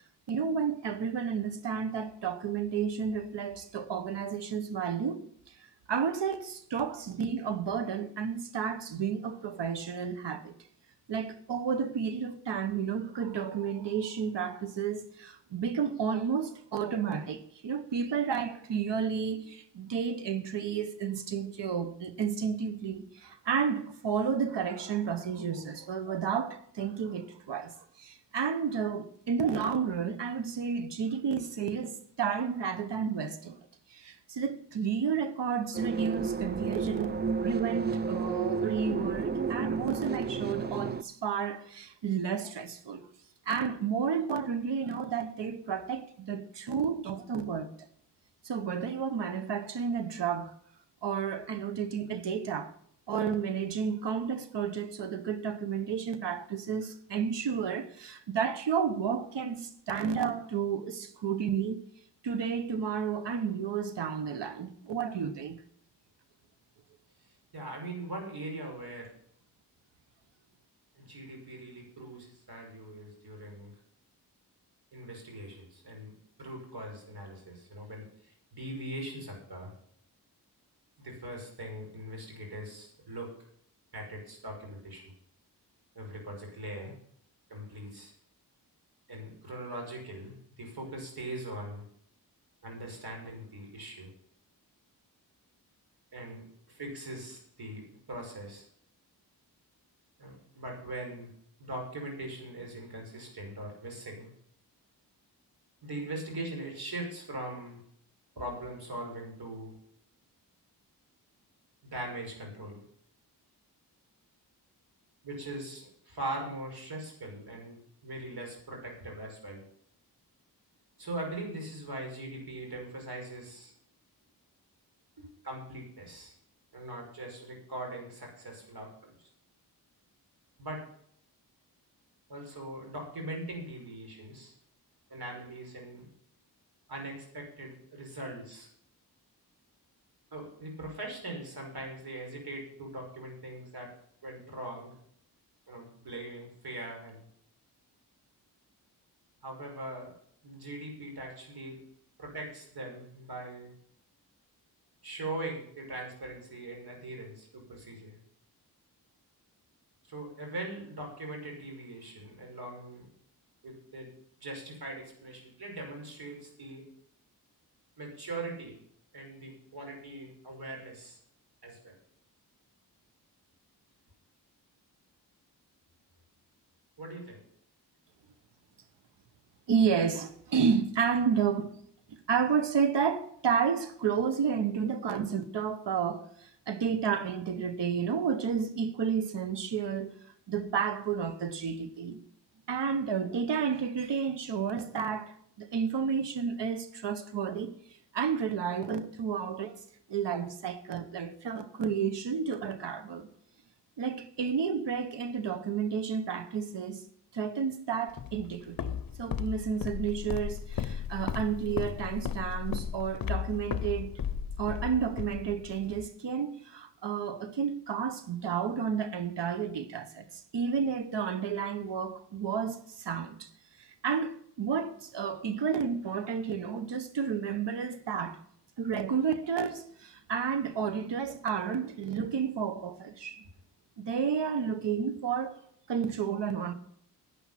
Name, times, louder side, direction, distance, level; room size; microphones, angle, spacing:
voice 1, 0.3-5.5 5.9-10.5 11.1-33.6 33.9-43.1 43.5-47.9 48.4-50.5 51.0-52.7 53.1-61.8 62.2-65.6 179.7-181.8 182.1-190.2 190.5-192.2 192.7-197.7 198.1-199.8 200.1-203.3 204.0-207.1 207.3-214.1 214.6-223.5 223.8-228.4 228.8-233.5 234.0-235.6 235.9-236.7, right 7 dB, 85° right, 1.2 m, -31 dB
sound 1, 35.7-41.0, right 5 dB, 25° right, 0.4 m, -32 dB
voice 2, 67.5-69.1 70.9-73.7 74.9-76.1 76.4-79.7 81.0-83.3 83.9-85.0 85.9-87.0 87.5-88.1 89.1-91.8 92.6-94.1 96.1-98.7 100.2-101.3 101.6-104.3 105.8-107.8 108.4-109.7 111.8-112.8 115.2-119.6 121.0-123.7 125.2-126.3 126.7-129.3 130.6-130.8 132.3-134.5 135.1-136.1 136.9-138.7 140.3-143.9 144.2-144.9 145.7-147.2 149.4-150.1 150.4-151.8 152.2-153.7 155.0-158.2 160.1-163.1 163.6-164.1 164.4-166.8 168.0-168.8 169.1-171.2 171.6-172.0 177.0-177.4, right 1 dB, 65° right, 6.1 m, -41 dB
Walk footsteps, 208.2-216.1, left 8 dB, 55° left, 0.7 m, -35 dB
11.0 x 9.9 x 5.9 m
cardioid pair, 55°, 41 cm